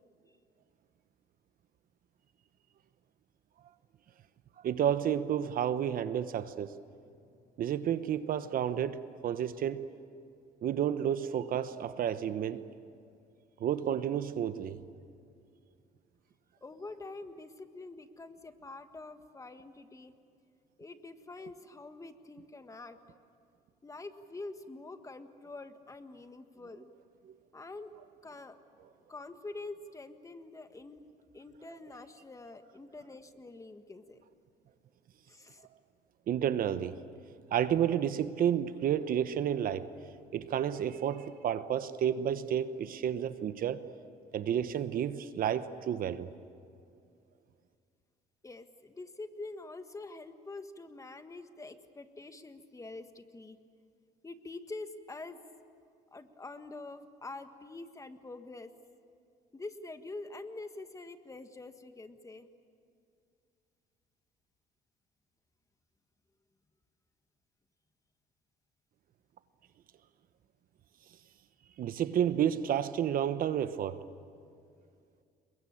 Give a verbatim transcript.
It also improves how we handle success. Discipline keeps us grounded, consistent. We don't lose focus after achievement. Growth continues smoothly. Over time, discipline becomes a part of identity. It defines how we think and act. Life feels more controlled and meaningful, and co- confidence strengthens the in- international internationally. We can say. Internally. Ultimately, discipline creates direction in life. It connects effort with purpose, step by step, it shapes the future. The direction gives life true value. Yes, discipline also helps us to manage the expectations realistically. It teaches us on on the our peace and progress. This reduces unnecessary pressures, we can say. Discipline builds trust in long term effort.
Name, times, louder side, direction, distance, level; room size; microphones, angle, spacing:
voice 1, 4.6-6.7 7.6-9.9 10.6-12.6 13.6-14.8 27.2-27.3 36.3-37.0 37.5-39.9 40.3-43.8 44.3-46.3 71.8-74.0, right 9 dB, 55° right, 1.1 m, -31 dB
voice 2, 16.6-20.1 20.8-23.0 23.8-26.9 27.5-27.9 28.2-28.6 29.1-31.0 31.3-34.2 35.3-35.7 48.4-53.6 54.2-55.4 56.1-58.7 59.5-62.5, left 2 dB, 20° left, 1.5 m, -46 dB
28.5 x 22.0 x 8.8 m
cardioid pair, 110°, 17 cm